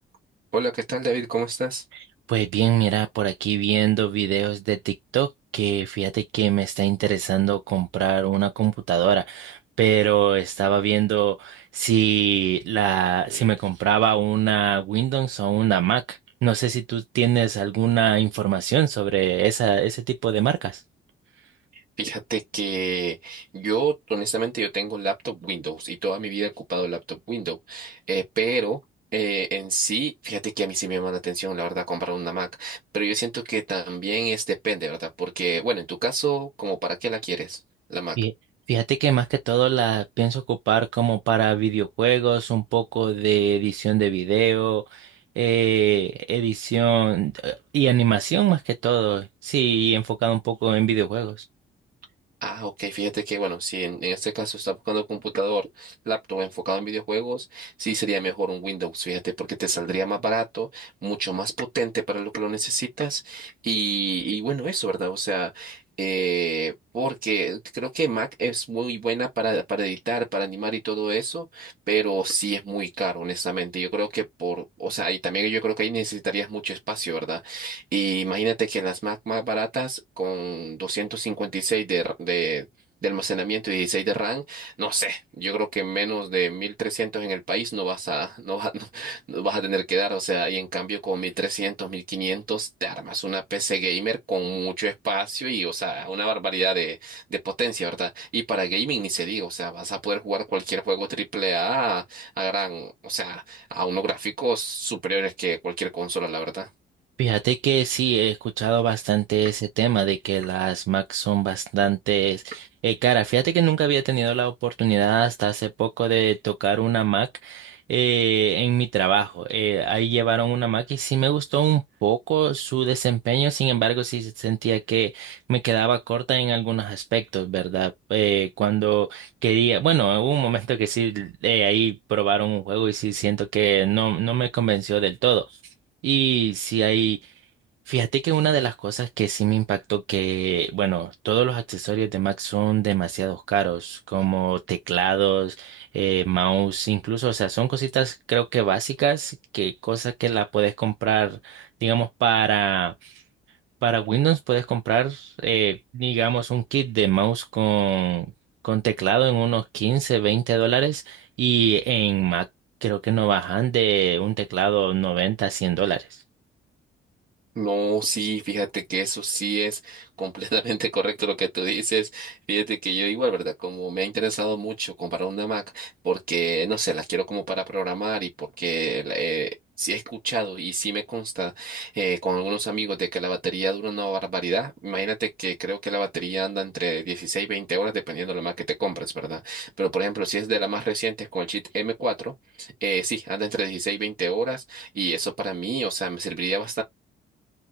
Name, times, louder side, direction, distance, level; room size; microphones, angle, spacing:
voice 1, 0.5-1.8 22.0-28.8 29.1-37.6 37.9-38.2 52.4-82.7 83.0-106.7 167.5-179.5 179.8-196.8, right 4 dB, 45° right, 1.4 m, -27 dB
voice 2, 2.3-20.8 38.2-38.3 38.7-51.4 107.2-135.6 136.0-137.3 137.9-153.2 153.8-158.3 158.6-162.5 162.8-166.2, right 11 dB, 80° right, 0.5 m, -23 dB
2.8 x 2.8 x 2.5 m
cardioid pair, 90°, 20 cm